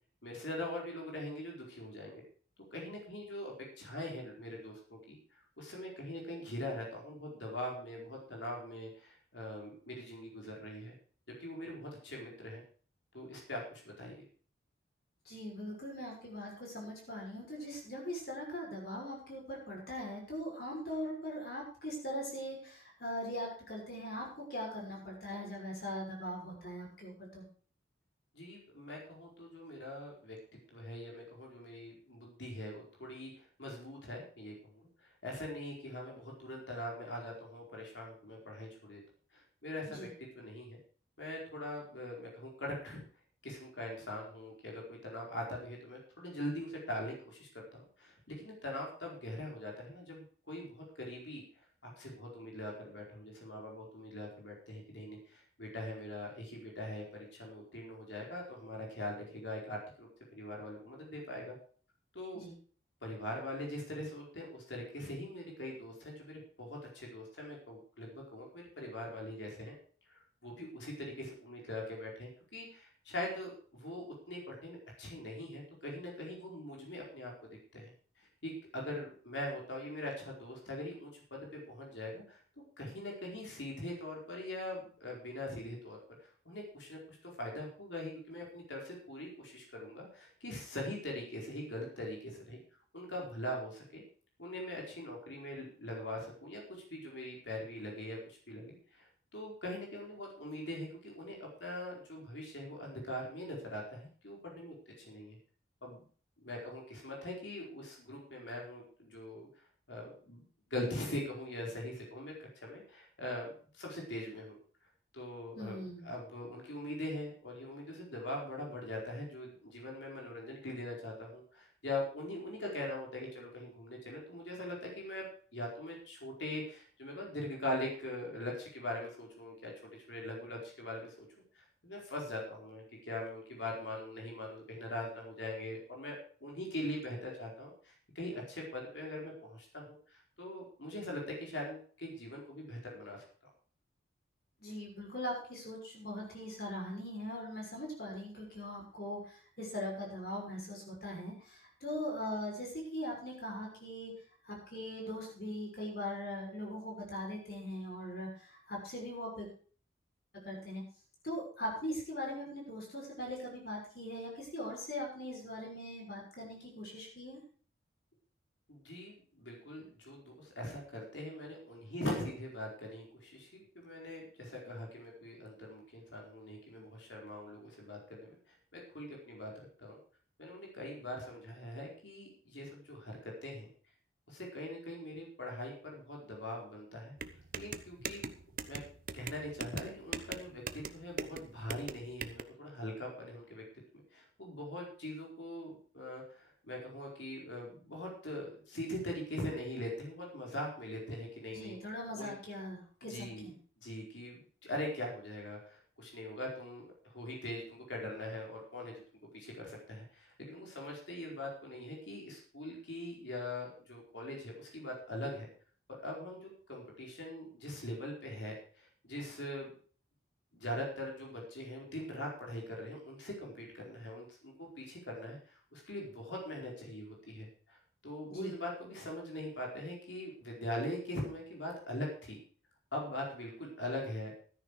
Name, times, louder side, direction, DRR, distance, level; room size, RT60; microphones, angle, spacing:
voice 1, 0.2-2.2 2.7-10.9 11.4-12.6 13.1-14.2 28.3-30.4 30.7-39.0 39.3-40.8 41.2-43.0 43.4-51.4 51.8-61.5 62.1-62.4 63.0-69.7 70.1-77.9 78.2-82.4 82.8-92.6 92.9-94.0 94.4-105.4 105.8-106.0 106.4-109.5 109.9-110.4 110.7-112.3 112.6-114.6 115.1-131.3 131.5-143.2 168.7-180.0 180.4-183.7 184.3-187.1 187.5-188.3 188.6-188.8 189.1-193.7 193.9-201.8 202.1-202.3 203.0-203.5 203.8-209.0 209.3-215.4 215.9-219.8 220.5-227.8 228.0-232.4 232.9-234.3, left 1 dB, 85° left, -1 dB, 4.8 m, -42 dB
voice 2, 15.3-27.4 39.9-40.1 62.3-62.5 115.6-116.1 144.6-154.1 154.4-159.5 160.4-160.8 161.2-167.4 201.5-203.5 228.3-228.5, equal, 55° left, -1 dB, 6.1 m, -41 dB
sound 1, 187.2-192.4, right 5 dB, 50° right, 0.9 m, -42 dB
14.0 x 9.9 x 4.9 m, 0.43 s
head